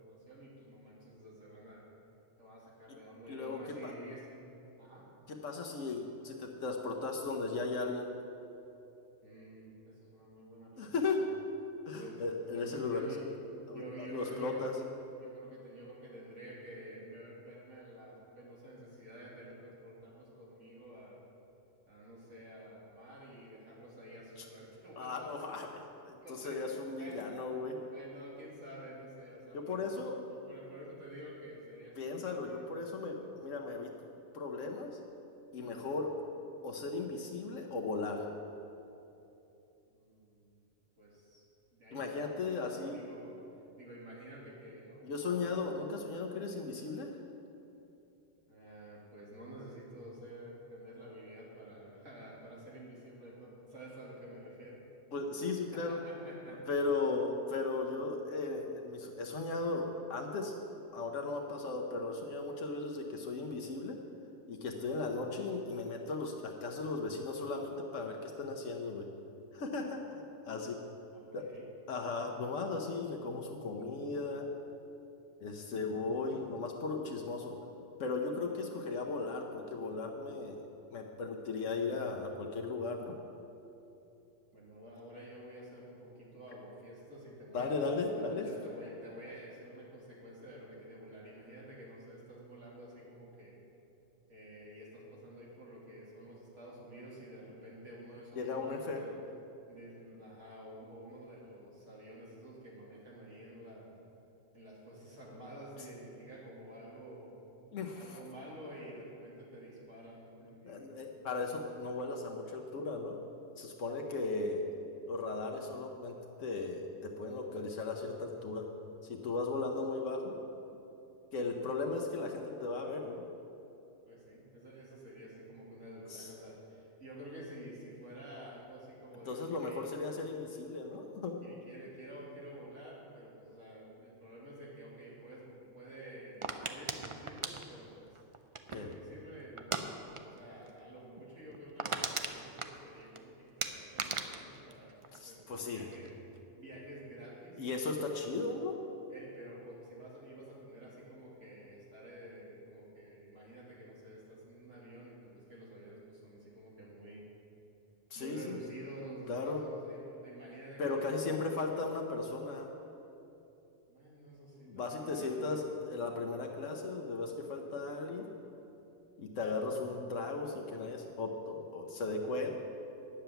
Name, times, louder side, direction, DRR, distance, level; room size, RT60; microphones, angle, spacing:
voice 1, 0.0-1.8 2.4-4.4 4.8-5.1 9.2-11.2 12.0-13.4 13.7-21.2 21.9-25.6 26.2-26.6 27.0-27.3 27.9-32.6 33.2-33.5 35.7-36.0 39.9-40.6 41.0-41.4 41.7-43.4 43.8-45.4 48.5-54.8 55.4-56.7 65.0-65.1 71.1-71.6 84.5-87.9 88.2-93.6 94.3-99.1 99.7-104.0 104.5-107.4 107.9-111.0 115.0-115.1 124.1-129.8 131.4-138.1 138.7-146.1 146.6-147.6 149.1-157.2 158.1-161.3 163.9-165.6, right 1 dB, 70° right, -5 dB, 3.1 m, -50 dB
voice 2, 3.3-4.0 5.3-8.1 10.8-11.2 11.9-13.1 13.7-14.7 24.4-24.5 25.0-27.8 29.5-30.2 32.0-33.9 34.3-35.0 35.5-36.1 36.6-38.3 41.9-43.0 45.0-47.1 55.1-56.0 56.7-60.5 60.9-64.0 64.5-69.1 69.5-70.8 71.3-71.5 71.9-74.5 75.4-77.5 78.0-80.6 80.9-83.1 87.5-88.5 98.4-99.0 107.7-108.2 110.6-113.2 113.6-114.7 115.1-118.7 119.0-120.4 121.3-123.2 126.1-126.3 129.3-131.4 138.7-138.9 145.2-145.9 147.6-148.8 158.1-158.6 159.3-159.6 160.8-162.7 164.7-168.3 169.2-172.5, left 3 dB, 80° left, 2 dB, 1.2 m, -36 dB
sound 1, 136.4-139.0 139.6-139.9 140.1-140.4 140.7-140.8 141.2-141.3 141.5-143.2 143.6-145.6 145.9-146.4, right 4 dB, 40° right, 0.5 m, -38 dB
10.0 x 6.9 x 9.1 m, 2.9 s
omnidirectional pair, 1.3 m